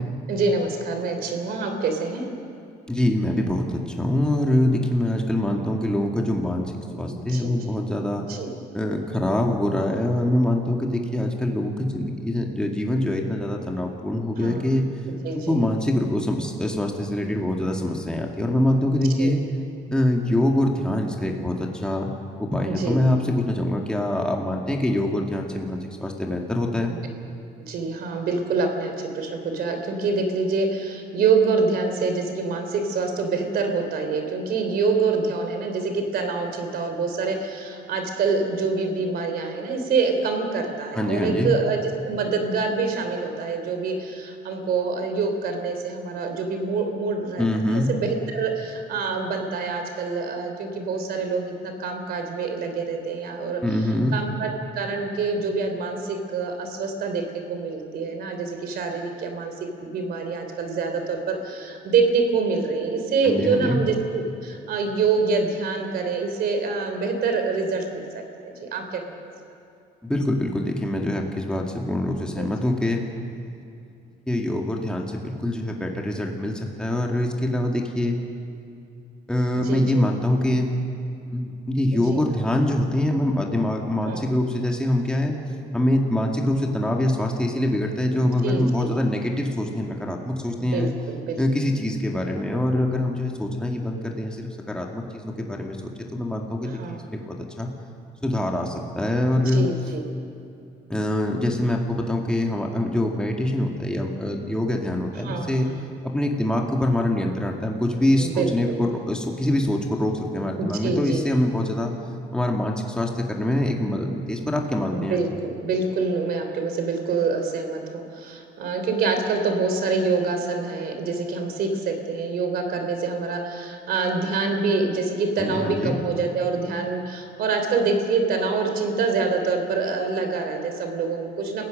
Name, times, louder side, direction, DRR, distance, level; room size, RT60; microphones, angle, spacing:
voice 1, 0.3-2.2 7.1-7.7 8.1-8.5 14.4-14.6 15.2-15.6 19.2-19.3 22.7-23.2 26.9-27.0 27.6-59.5 59.8-68.0 68.4-69.3 72.4-72.5 79.6-80.0 81.9-82.2 84.0-84.3 88.2-88.9 90.6-91.4 96.6-97.0 99.5-100.0 105.2-105.8 108.2-108.7 110.6-111.2 114.9-131.7, right 4 dB, 65° right, 5 dB, 3.2 m, -26 dB
voice 2, 2.9-8.3 8.7-14.9 15.5-19.4 19.9-22.1 22.4-26.9 41.0-41.5 47.4-47.9 53.6-54.1 63.2-63.8 70.0-73.0 74.3-78.2 79.3-80.7 81.3-85.4 85.7-90.9 91.4-97.7 98.2-99.7 100.9-105.7 106.0-111.9 112.3-115.2 125.4-125.9, left 1 dB, 5° left, 0 dB, 2.1 m, -24 dB
28.0 x 16.0 x 6.6 m, 2.6 s
cardioid pair, 110°, 17 cm